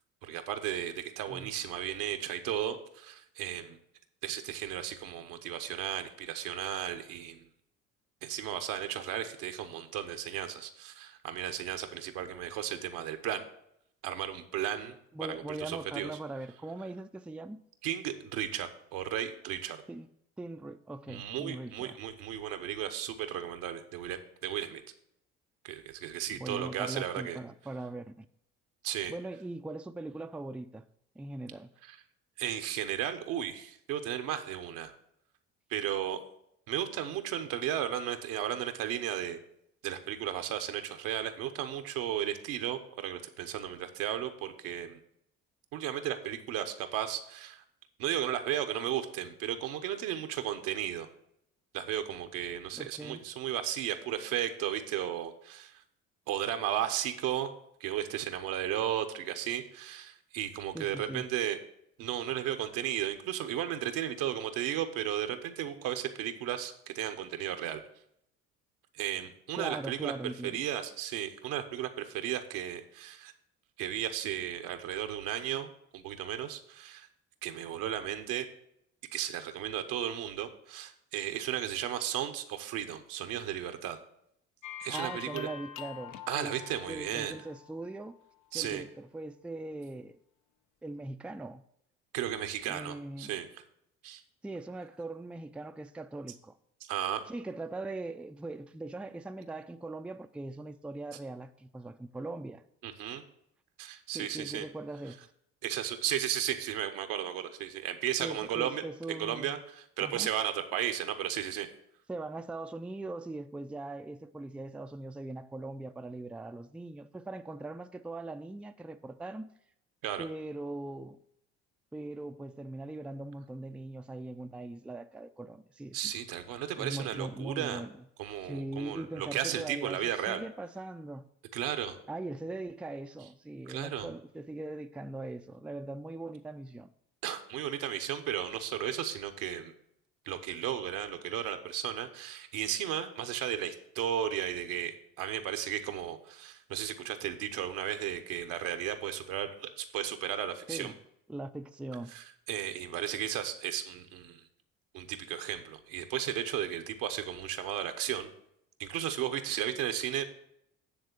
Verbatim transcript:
porque aparte de, de que está buenísima, bien hecha y todo, eh, es este género así como motivacional, inspiracional y encima basada en hechos reales que te deja un montón de enseñanzas. A mí la enseñanza principal que me dejó es el tema del plan, armar un plan Voy, para cumplir voy a tus anotarla objetivos. para ver. ¿Cómo me dices que se llama? King Richard o Rey Richard. Tin, Tin Ri- ok, Tin Muy, muy, Richard. muy, muy buena película, súper recomendable, de Will, de Will Smith. Que, que- que sí, Voy a todo lo que hace, anotarla la verdad aquí que para, para verme. sí. Bueno, ¿y cuál es su película favorita en general? En general, uy, debo tener más de una, pero me gustan mucho en realidad, hablando en, este- hablando en esta línea de, de las películas basadas en hechos reales, me gusta mucho el estilo, ahora que lo estoy pensando mientras te hablo, porque últimamente las películas capaz, no digo que no las vea o que no me gusten, pero como que no tienen mucho contenido. Las veo como que, no sé, Ok, son muy, son muy vacías, puro efecto, ¿viste? O, o drama básico, que este se enamora del otro y que así, y como que sí, de sí, sí. repente no, no les veo contenido. Incluso igual me entretienen y todo, como te digo, pero de repente busco a veces películas que tengan contenido real. Eh, una de las Claro, películas claro, entiendo. preferidas, sí, una de las películas preferidas que, que vi hace alrededor de un año, un poquito menos, que me voló la mente y que se la recomiendo a todo el mundo, eh, es una que se llama Sounds of Freedom, Sonidos de Libertad. Es una Ah, esa me película... la vi, claro. Ah, ¿la viste? Es Muy del bien. Entrance Studio, que el Sí, director fue este, el mexicano. creo que es mexicano, Eh, sí. sí, es un actor mexicano que es católico. Ah, Sí, que trata de, fue, de hecho es ambientada aquí en Colombia porque es una historia real que pasó aquí en Colombia. ujú. Sí, Sí, sí, sí, sí sí. recuerdas eso. Esa es- sí, sí, sí, sí, sí, me, me acuerdo, me acuerdo, sí, sí. Empieza como en Es, es, Colombia, es en Colombia, un, pero después se ajá, van a otros países, ¿no? Pero sí, sí, sí. se van a Estados Unidos y después ya ese policía de Estados Unidos se viene a Colombia para liberar a los niños, pues para encontrar más que todo a la niña que reportaron, Claro. pero, pero pues termina liberando un montón de niños ahí en una isla de acá de Colombia. Sí, sí, Sí, tal cual. ¿No te es parece muy, una muy, muy locura bueno. como, Sí, como y lo que pensar que hace el tipo en todavía la eso vida sigue real? pasando. Claro, Ay, él se dedica a eso, sí, él claro. actual, se sigue dedicando a eso. La verdad, muy bonita misión. Muy bonita misión, pero no solo eso, sino que lo que logra, lo que logra la persona. Y encima, más allá de la historia y de que a mí me parece que es como, no sé si escuchaste el dicho alguna vez de que la realidad puede superar, puede superar a la ficción. Sí, la ficción. Eh, y me parece que esa es un, un- un típico ejemplo. Y después el hecho de que el tipo hace como un llamado a la acción. Incluso si vos viste, si la viste en el cine,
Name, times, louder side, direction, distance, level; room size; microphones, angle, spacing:
voice 1, 0.2-3.8 4.2-7.4 8.2-13.5 14.0-16.1 17.8-19.8 21.1-24.8 25.6-27.4 28.8-29.1 31.9-32.0 32.4-34.9 35.7-36.2 36.7-39.4 39.8-45.0 45.7-47.6 48.0-51.1 51.7-55.8 56.3-57.5 57.8-61.6 62.0-67.8 68.9-73.3 73.8-77.1 77.4-78.5 79.1-84.0 84.8-85.5 86.3-87.3 88.5-88.8 92.1-93.5 94.0-94.2 96.8-97.2 102.8-103.2 103.8-104.7 105.6-108.8 109.1-111.7 120.0-120.3 125.9-127.8 128.2-130.4 131.5-132.0 133.7-134.1 137.2-139.7 140.3-150.9 152.1-154.4 154.9-158.3 158.8-160.2, right 11 dB, 75° right, 1.0 m, -34 dB
voice 2, 1.3-1.6 15.1-17.6 19.9-20.1 20.4-22.0 26.3-28.3 29.1-30.8 31.2-31.7 52.7-53.2 60.7-61.3 69.6-70.6 84.9-86.5 86.9-88.2 88.5-90.2 90.8-91.6 92.7-93.3 94.4-96.6 97.3-102.6 104.1-105.3 108.2-109.5 110.0-110.3 112.1-119.5 120.2-121.2 121.9-126.1 126.8-128.0 128.4-131.3 132.1-136.9 150.7-151.0 151.3-152.2, right 2 dB, 5° right, 0.4 m, -41 dB
sound 1, 84.6-88.2, left 10 dB, 70° left, 0.7 m, -45 dB
9.6 x 3.6 x 6.6 m
supercardioid pair, 70°, 33 cm